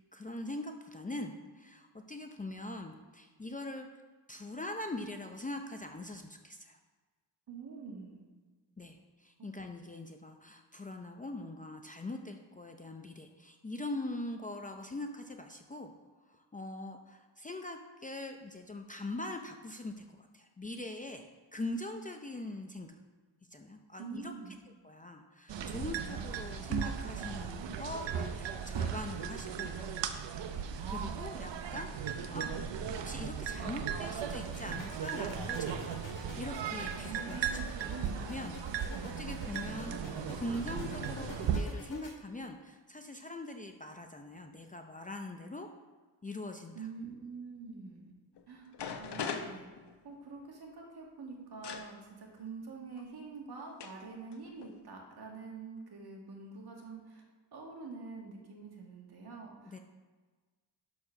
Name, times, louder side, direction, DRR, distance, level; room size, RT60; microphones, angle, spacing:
voice 1, 0.1-3.9 4.3-6.8 8.8-15.9 16.3-23.0 23.5-24.3 24.8-29.8 30.9-36.0 36.3-45.7 46.2-46.9 59.6-59.8, left 2 dB, 20° left, 4 dB, 0.6 m, -42 dB
voice 2, 7.5-8.2 24.0-24.6 36.9-37.9 46.7-48.1 48.5-48.7 49.0-49.7 50.0-57.2 57.5-59.7, right 4 dB, 60° right, -1 dB, 2.2 m, -46 dB
sound 1, 25.5-41.6, right 7 dB, 75° right, 0.9 m, -37 dB
sound 2, 34.1-42.1, left 2 dB, 45° left, 2.0 m, -49 dB
bath cabinet, 48.4-48.5 48.7-50.4 51.6-51.9 53.0-53.1 53.8-54.0 54.3-54.8, left 6 dB, 65° left, 1.0 m, -39 dB
11.5 x 4.6 x 5.9 m, 1.3 s
wide cardioid pair, 145°, 44 cm